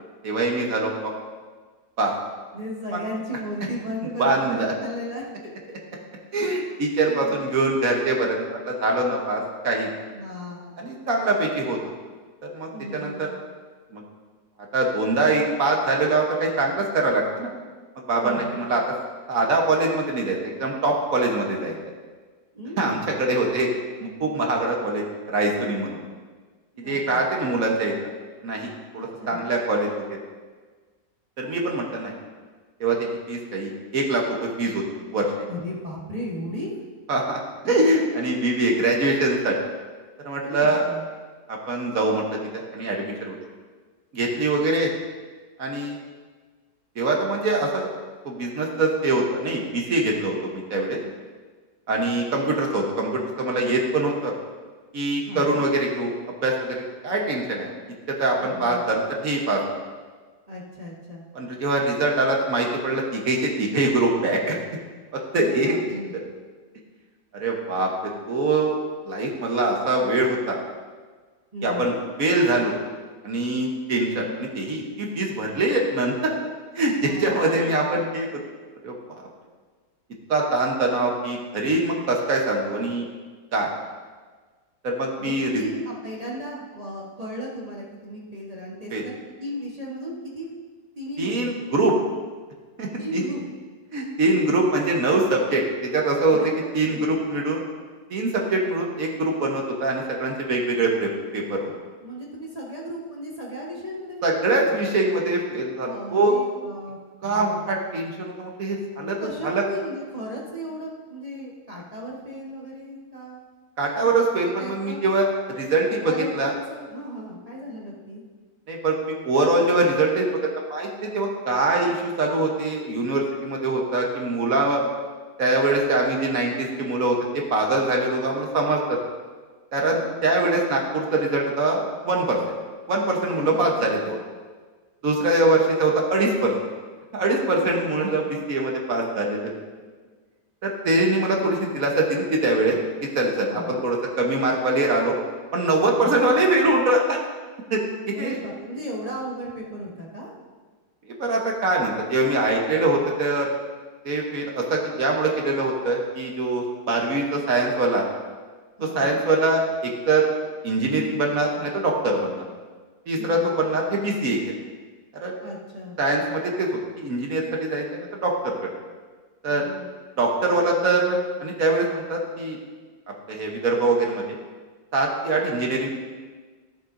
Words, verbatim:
तेव्हाही मी झालो अ, पास. म्हणजे पण सगळ्यांची बोलती बंद करून बांध परत आलेला. टीचर पासून घेऊन घरचेपर्यंत म्हटलं झालो ना पास काही नाही. हां. आणि चांगल्यापैकी होत होतो. तर मग त्याच्यानंतर बरोबर. मग आता दोनदा एक पास झालेला होता काही चांगलंच करावं लागतं ना. मग हो. बाबांना की मला आता साध्या कॉलेजमध्ये नाही जायचं, एकदम टॉप कॉलेजमध्ये जायचं. हं. आमच्याकडे होते खूप महागडं कॉलेज रायसोनी म्हणून, की जे एक अच्छा. राहते ना मुलांच्या इथं, नाही थोडंसं अच्छा. चांगल्या कॉलेज वगैरे. तर मी पण म्हटलं नाही. तेव्हा त्याची फीस काही एक लाख रुपये फीस होती वर्षाची. अरे बापरे! एवढी? आणि बी-बी-ए ग्रॅज्युएशनसाठी. तर म्हटलं अच्छा. आपण जाऊ म्हटलं तिथं आणि ॲडमिशन वगैरे घेतली वगैरे. आणि तेव्हा तर म्हणजे असं तो बिझनेसच ते होतं नाही, बी-सी-ए घेतलं होतं मी त्यावेळेस. आणि कॉम्प्युटरचं होतं. कॉम्प्युटरचं मला येत पण होतं, की करून हां. वगैरे घेऊ, अभ्यास वगैरे काय टेन्शन आहे. इतकं तर आपण पास झालो बरोबर. तर तेही पास झालो. अच्छा, अच्छा. पण जेव्हा रिझल्ट आला तर माहिती पडलं तिघहीचे तिघही ग्रुप बॅक. फक्त अरे एक बापरे! अरे बापरे! तो लाईफमधला असा वेळ होता, की हं. आपण फेल झालो आणि टेन्शन आणि तेही इतकी फीस भरली नंतर ज्याच्यामध्ये मी आपण हां. ठीक होतो. अरे बापरे! इतका ताणतणाव, की घरी मग कसं काय सांगू आणि काय? तर मग मी म्हणजे रि किती अ, पहिल्यांदा अ, कळलं तुम्हाला की तुम्ही फेल झाला आणि ते फेल सुद्धा तीन विषयामधून किती तिन्हीमध्ये? तीन ग्रुप. तीन ग्रुप. तीन ग्रुप म्हणजे नऊ सब्जेक्ट. त्याच्यात असं होतं की तीन बापरे! ग्रुप मिळून तीन सब्जेक्ट मिळून एक ग्रुप बनत होता आणि सगळ्यांचे वेगवेगळे पे पेपर होते. म्हणजे तुम्ही सगळ्या ग्रुप म्हणजे सगळ्या विषयांमध्ये फेल सगळ्याच झाला? विषयमध्ये फेल झालो. तो अरे इतका बापरे! मोठा टेन्शन होतं. म्हटलं हे झालं तर झालं कशामुळे म्हणजे खरंच एवढं म्हणजे काटावर फेल वगैरे का? काठावरच फेल. पण मग मी एक्झाम जेव्हा रिझल्टही बघितला खरंचच हां, हां. काय झालं नक्की? नाही, पण मी ओव्हरऑल जेव्हा रिझल्टच बघितला, माहीत नाही तेव्हा काय इश्यू चालू होते युनिव्हर्सिटीमध्ये होता, की मुला त्यावेळेस आम्ही जे नव्वदचे मुलं होते ते पागल झालेलो होतो आम्हाला समजतच नाही. कारण त्यावेळेस नागपूरचा रिझल्ट होता एक टक्के. एक टक्के मुलं पास झाले तेव्हा. दुसऱ्या वर्षीचा होता अडीच टक्के. अडीच टक्के मुलं बी-सी-एमध्ये पास झालेले होते. तर त्यांनी मला थोडीशी दिलासा दिली होती त्यावेळेस, की चल, चल आपण हां. थोडंसं कमी मार्कवाले राहिलो, पण नव्वद टक्के वाले फेल होऊन राहिला. अरे बापरे! म्हणजे एवढा अवघड पेपर होता का? पेपर आता काय म्हणतात, जेव्हा मी ऐकलेलं होतं तर ते फेल असं की ज्यामुळे केलेलं होतं, की जो बारावीचा सायन्सवाला आहे, तो हां. सायन्सवाला एकतर इंजिनिअरिंग बनणार, नाहीतर डॉक्टर बनणार. तिसरा तो बनणार हे बी-सी-ए केलं. कारण अच्छा. सायन्समध्ये तेच होतं, की इंजिनिअरसाठी जायचं नाही तर डॉक्टरकडे. तर हं. डॉक्टरवाला तर आणि त्यावेळेस म्हणतात, की आपल्या हे विदर्भ वगैरेमध्ये सात ते आठ इंजिनिअरिंग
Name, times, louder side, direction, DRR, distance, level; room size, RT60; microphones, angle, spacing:
voice 1, 0.2-1.1 2.0-2.1 2.9-3.0 4.2-4.7 6.3-9.9 10.8-11.8 12.5-13.3 13.9-14.0 14.7-17.5 18.1-18.8 19.3-21.7 22.8-23.7 24.0-26.0 26.8-27.9 28.4-30.0 31.4-32.1 32.8-34.8 35.1-35.5 37.1-37.4 37.6-39.5 40.2-40.8 41.5-43.4 44.1-44.9 45.6-45.9 47.0-47.9 48.2-51.0 51.9-54.3 54.9-56.8 57.0-57.7 58.1-59.6 61.3-64.6 65.1-65.8 67.3-68.8 69.0-70.6 71.6-71.9 72.2-72.7 73.2-76.3 76.7-78.3 78.8-79.2 80.3-83.1 83.5-83.7 84.8-85.6 88.9-89.0 91.2-91.9 92.8-93.2 93.9-96.4 96.7-97.6 98.1-101.7 104.2-106.3 107.2-109.2 109.4-109.6 113.8-115.3 115.5-116.5 118.7-120.3 120.6-124.8 125.4-127.2 127.5-129.0 129.7-132.4 132.9-134.2 135.0-136.5 137.1-139.5 140.6-142.8 143.1-145.1 145.5-147.2 147.7-147.8 148.1-148.3 151.1-153.5 154.0-158.0 158.8-160.3 160.6-162.4 163.1-164.5 165.2-165.3 166.0-166.7 167.0-168.7 169.4-169.6 170.2-172.6 173.3-174.2 174.9-175.9, right 2 dB, 55° right, 0 dB, 1.4 m, -23 dB
voice 2, 2.5-5.3 7.0-7.4 10.1-10.7 12.7-13.4 18.2-18.6 22.5-23.0 26.7-27.3 29.0-29.4 35.5-36.7 40.4-41.0 55.2-55.7 58.4-58.8 60.5-61.3 65.3-66.1 71.5-72.0 77.0-77.7 85.2-89.1 89.4-90.6 90.9-91.5 93.0-93.4 96.3-97.3 102.0-104.8 105.8-107.0 107.2-107.6 109.2-113.4 113.8-114.2 114.6-115.0 116.0-118.2 129.8-130.3 133.3-134.0 137.4-137.8 143.5-143.9 146.0-146.3 148.1-150.4 158.8-159.2 163.2-163.6 165.4-166.0 169.5-169.9, equal, 25° right, -4 dB, 1.1 m, -35 dB
14.0 x 7.5 x 2.6 m, 1.4 s
omnidirectional pair, 1.9 m